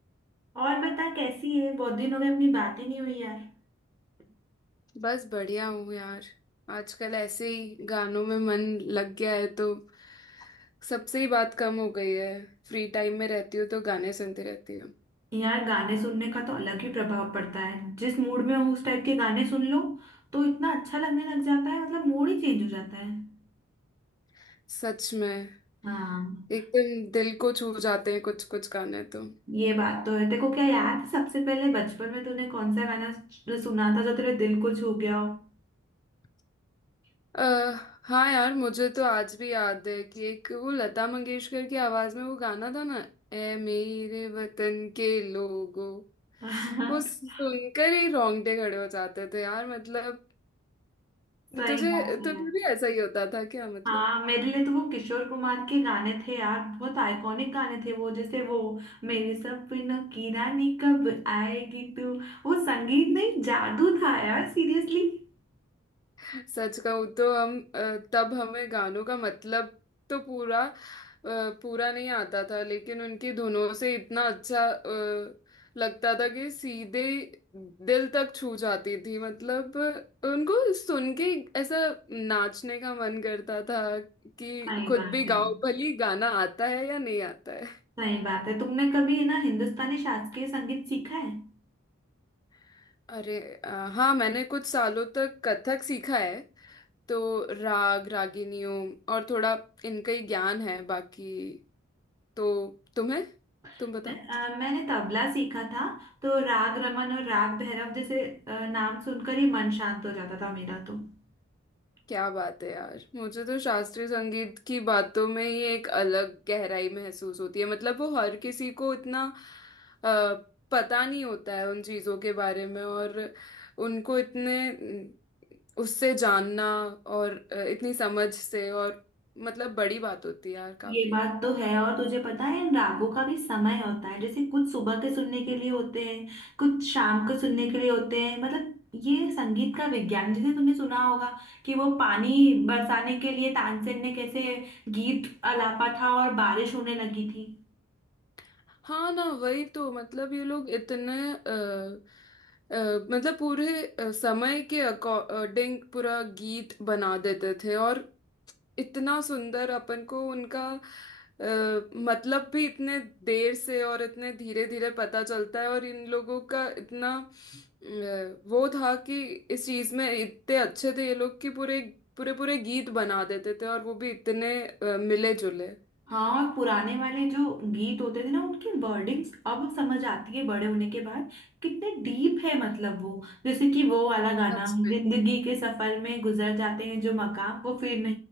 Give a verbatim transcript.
और बता कैसी है? बहुत दिन हो गए, अपनी बात ही नहीं हुई यार। बस बढ़िया हूँ यार। आजकल ऐसे ही गानों में मन लग गया है तो सबसे ही बात कम हो गई है। फ्री टाइम में रहती हूँ तो गाने सुनती रहती हूँ। यार गाने सुनने का तो अलग ही प्रभाव पड़ता है। जिस मूड में हो उस टाइप के गाने सुन लो तो इतना अच्छा लगने लग जाता है, मतलब मूड ही चेंज हो जाता है। सच में हाँ। एकदम दिल को छू जाते हैं कुछ कुछ गाने तो। ये बात तो है। देखो क्या याद है सबसे पहले बचपन में तूने कौन सा गाना सुना था जो तेरे दिल को छू गया हो? आ, हाँ यार, मुझे तो आज भी याद है कि एक वो लता मंगेशकर की आवाज में वो गाना था ना, ए मेरे वतन के लोगों। वो सुनकर ही रोंगटे खड़े हो जाते थे यार। मतलब सही तुझे बात है। तुझे भी ऐसा ही होता था क्या मतलब? हाँ, मेरे लिए तो वो किशोर कुमार के गाने थे यार, बहुत आइकॉनिक गाने थे वो। जैसे वो मेरे सपनों की रानी कब आएगी तू। वो संगीत नहीं, जादू था यार, सीरियसली। सच कहूँ तो हम अ, तब हमें गानों का मतलब तो पूरा अ, पूरा नहीं आता था, लेकिन उनकी धुनों से इतना अच्छा अ, लगता था कि सीधे दिल तक छू जाती थी। मतलब उनको सुन के ऐसा नाचने का मन करता था कि सही खुद भी बात है। गाओ, भली गाना आता है या नहीं आता है। सही बात है। तुमने कभी ना हिंदुस्तानी शास्त्रीय संगीत सीखा है? अरे अ, हाँ, मैंने कुछ सालों तक कथक सीखा है। तो राग रागिनियों और थोड़ा इनका ही ज्ञान है बाकी। तो तुम्हें, तुम बताओ। अ, मैंने तबला सीखा था। तो राग रमन और राग भैरव जैसे अ, नाम सुनकर ही मन शांत हो जाता था मेरा तो। क्या बात है यार, मुझे तो शास्त्रीय संगीत की बातों में ही एक अलग गहराई महसूस होती है। मतलब वो हर किसी को इतना अ, पता नहीं होता है उन चीजों के बारे में, और उनको इतने अ, उससे जानना और अ, इतनी समझ से, और मतलब बड़ी बात होती है यार ये काफी। बात तो है। और तुझे पता है इन रागों का भी समय होता है, जैसे कुछ सुबह के सुनने के लिए होते हैं, कुछ शाम को सुनने के लिए होते हैं। मतलब ये संगीत का विज्ञान, जैसे तुमने सुना होगा कि वो पानी बरसाने के लिए तानसेन ने कैसे गीत आलापा था और बारिश होने लगी थी। हाँ ना, वही तो। मतलब ये लोग इतने अ, अ, मतलब पूरे अ, समय के अकॉर्डिंग पूरा गीत बना देते थे, और इतना सुंदर अपन को उनका अ, मतलब भी इतने देर से और इतने धीरे धीरे पता चलता है। और इन लोगों का इतना अ, वो था कि इस चीज में इतने अच्छे थे ये लोग कि पूरे पूरे पूरे गीत बना देते थे, और वो भी इतने मिले जुले। हाँ, और पुराने वाले जो गीत होते थे ना उनकी वर्डिंग्स अब समझ आती है बड़े होने के बाद। कितने डीप है मतलब वो। जैसे कि वो वाला गाना, सच में। जिंदगी के सफर में गुजर जाते हैं जो मकाम वो फिर नहीं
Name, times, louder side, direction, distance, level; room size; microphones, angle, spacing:
voice 1, 0.5-3.5 15.3-23.3 25.8-26.5 29.5-35.4 46.4-47.0 47.3-47.4 51.6-52.4 53.8-65.2 84.7-85.5 88.0-91.5 103.7-111.1 130.8-147.5 176.1-188.1, right 1 dB, 15° right, 0.6 m, -28 dB
voice 2, 4.9-6.3 6.7-14.9 24.4-25.6 26.5-29.3 37.3-46.0 46.4-47.0 47.4-50.2 51.5-54.0 66.2-69.7 70.1-84.1 84.4-87.8 93.1-96.8 97.1-101.6 102.4-103.3 103.8-104.2 112.1-120.4 120.7-125.1 125.8-129.0 129.4-130.9 148.8-152.3 152.7-158.1 158.8-175.8 184.5-185.0, left 3 dB, 20° left, 0.3 m, -30 dB
5.2 x 2.1 x 3.4 m
head